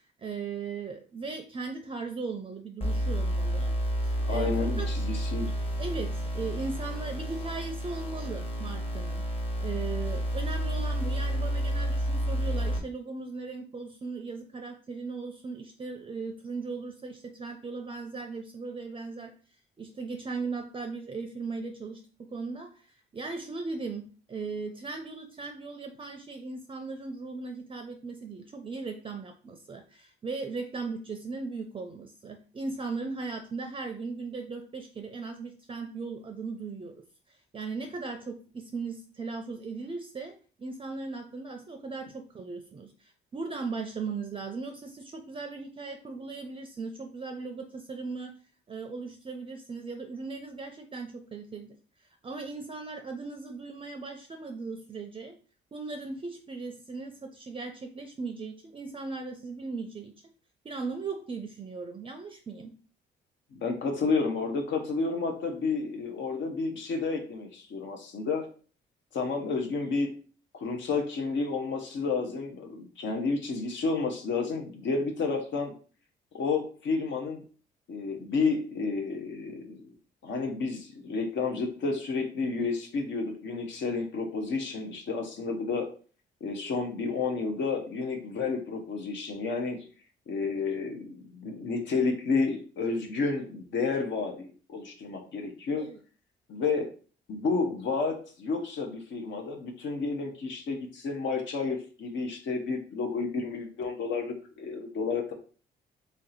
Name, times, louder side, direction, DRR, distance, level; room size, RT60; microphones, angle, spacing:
voice 1, 0.2-3.7 4.0-4.9 5.8-9.2 9.6-19.3 19.8-37.0 37.3-48.4 48.7-55.3 55.7-60.1 60.6-62.8 95.8-96.0, right 4 dB, 25° right, 6 dB, 0.4 m, -38 dB
sound 1, 2.8-12.8, equal, 30° left, 1.2 m, -30 dB
voice 2, 4.2-5.5 63.5-68.5 69.1-70.2 70.5-75.7 76.3-77.4 77.9-79.8 80.2-85.9 86.4-89.8 90.3-95.9 96.5-96.9 97.3-105.3, left 4 dB, 70° left, 3 dB, 0.8 m, -31 dB
3.2 x 2.7 x 4.0 m, 0.39 s
cardioid pair, 90°, 20 cm